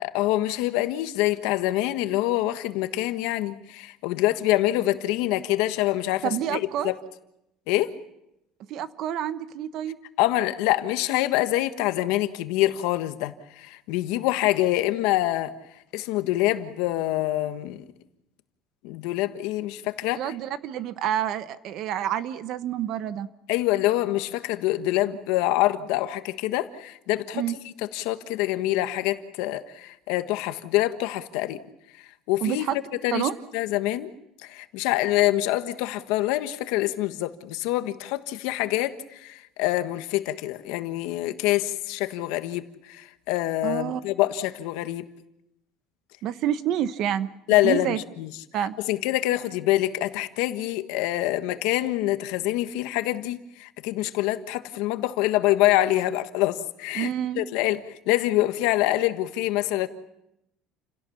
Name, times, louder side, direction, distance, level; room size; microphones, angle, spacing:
voice 1, 0.0-7.0 7.7-8.0 10.2-15.5 15.9-17.8 18.8-20.3 23.5-27.5 27.9-31.6 32.3-32.7 33.0-34.1 34.4-45.0 47.5-48.3 48.6-59.9, left 15 dB, 75° left, 1.4 m, -25 dB
voice 2, 6.2-6.9 8.7-10.0 20.1-23.3 27.3-27.5 32.4-32.8 33.1-33.4 43.6-44.0 46.2-47.3 47.6-48.0 48.5-48.7 56.9-57.4, right 10 dB, 45° right, 1.1 m, -28 dB
29.5 x 17.0 x 7.1 m
cardioid pair, 165°, 0 cm